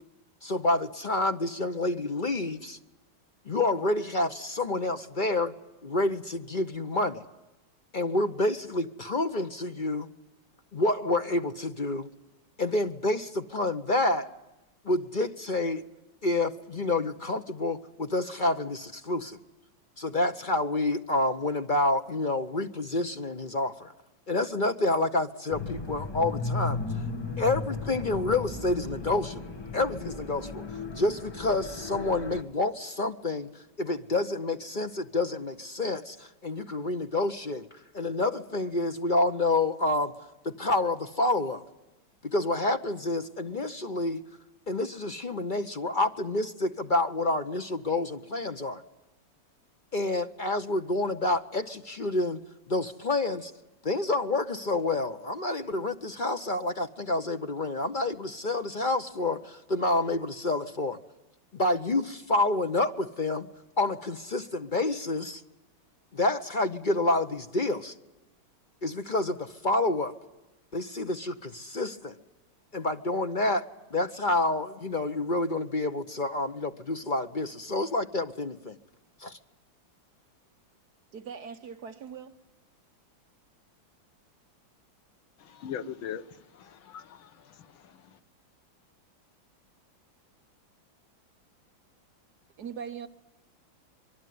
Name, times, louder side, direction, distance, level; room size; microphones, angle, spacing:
voice 1, 0.4-2.8 3.4-5.5 5.8-7.2 7.9-10.1 10.7-12.1 12.6-14.3 14.8-15.8 16.2-19.4 20.0-23.9 24.3-27.0 27.4-29.4 29.7-30.6 30.9-41.6 42.2-44.2 44.7-48.8 49.9-52.4 52.7-53.5 53.8-61.0 61.5-63.5 63.8-65.4 66.1-67.9 68.8-70.2 70.7-72.1 72.7-73.7 73.9-78.8 79.2-79.4, left 2 dB, 40° left, 0.7 m, -28 dB
sound 1, 25.5-32.4, left 3 dB, 15° left, 1.1 m, -35 dB
voice 2, 81.1-82.4 92.6-93.1, right 7 dB, 55° right, 1.6 m, -40 dB
voice 3, 85.4-88.2, left 8 dB, 90° left, 2.0 m, -41 dB
24.5 x 23.0 x 9.4 m
omnidirectional pair, 2.1 m